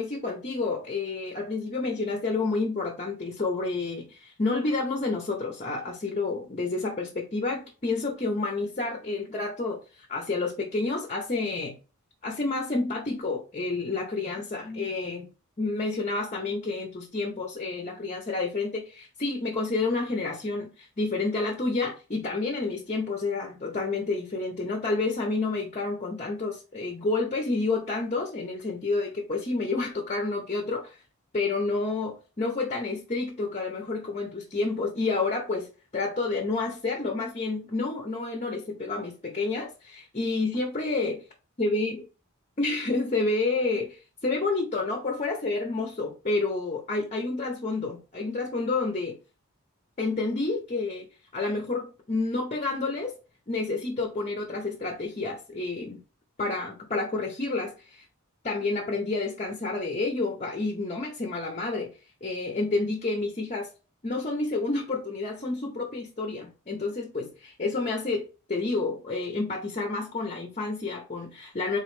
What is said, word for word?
Estoy contigo. Eh, al principio mencionaste algo muy importante sobre no olvidarnos de nosotros, a- así lo, desde esa perspectiva. Pienso que humanizar el trato hacia los pequeños hace, hace más empático el- la crianza. Eh, mencionabas también que en tus tiempos eh, la crianza era diferente. Sí, me considero una generación diferente a la tuya y también en mis tiempos era totalmente diferente, ¿no? Tal vez a mí no me dedicaron con tantos eh, golpes, y digo tantos en el sentido de que pues sí me llevo a tocar uno que otro, pero no, no fue tan estricto que a lo mejor como en tus tiempos, y ahora pues trato de no hacerlo, más bien no, no, no les he pegado a mis pequeñas y siempre se ve se ve, se ve bonito, ¿no? Por fuera se ve hermoso, pero hay, hay un trasfondo, hay un trasfondo donde entendí que a lo mejor no pegándoles necesito poner otras estrategias eh, para, para corregirlas. También aprendí a descansar de ello va, y no me hace mala madre. Eh, entendí que mis hijas no son mi segunda oportunidad, son su propia historia. Entonces, pues eso me hace, te digo, eh, empatizar más con la infancia, con la nueva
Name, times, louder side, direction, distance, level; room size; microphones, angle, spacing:
voice 1, 0.0-9.8 10.1-11.8 12.2-15.3 15.6-31.0 31.3-41.2 41.6-42.0 42.6-49.2 50.0-51.1 51.3-53.1 53.5-56.0 56.4-58.0 58.4-61.9 62.2-63.7 64.0-71.8, left 3 dB, 30° left, 0.7 m, -29 dB
3.9 x 3.1 x 3.2 m
head